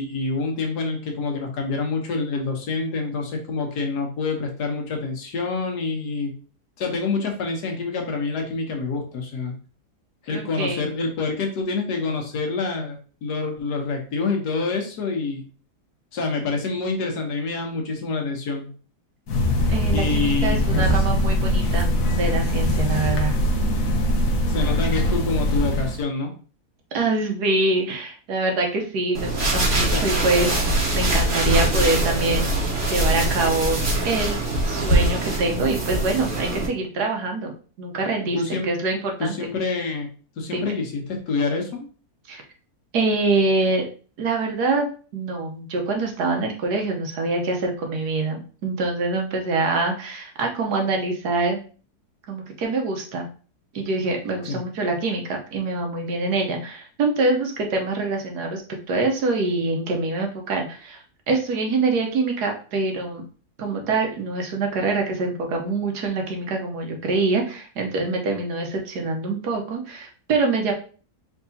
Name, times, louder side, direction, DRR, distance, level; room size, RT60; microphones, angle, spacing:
voice 1, 0.0-6.3 6.8-9.6 10.2-15.4 16.1-18.7 19.9-21.1 24.5-26.3 29.8-30.1 38.3-38.7 39.2-40.1 40.4-41.9 54.5-54.6, left 4 dB, 80° left, 2 dB, 1.6 m, -27 dB
voice 2, 10.3-10.9 19.7-23.3 26.9-32.5 32.9-34.4 34.7-38.4 38.6-39.3 40.5-40.7 42.3-42.4 42.9-43.8 44.2-44.8 45.1-51.6 52.3-53.3 53.7-58.6 58.9-61.0 61.3-63.2 63.6-70.7, right 3 dB, 75° right, 2 dB, 1.5 m, -25 dB
sound 1, 19.3-26.0, equal, 65° left, 1.1 m, -22 dB
sound 2, 29.1-36.7, right 1 dB, 35° right, 1.2 m, -22 dB
4.7 x 3.5 x 2.7 m, 0.39 s
omnidirectional pair, 1.7 m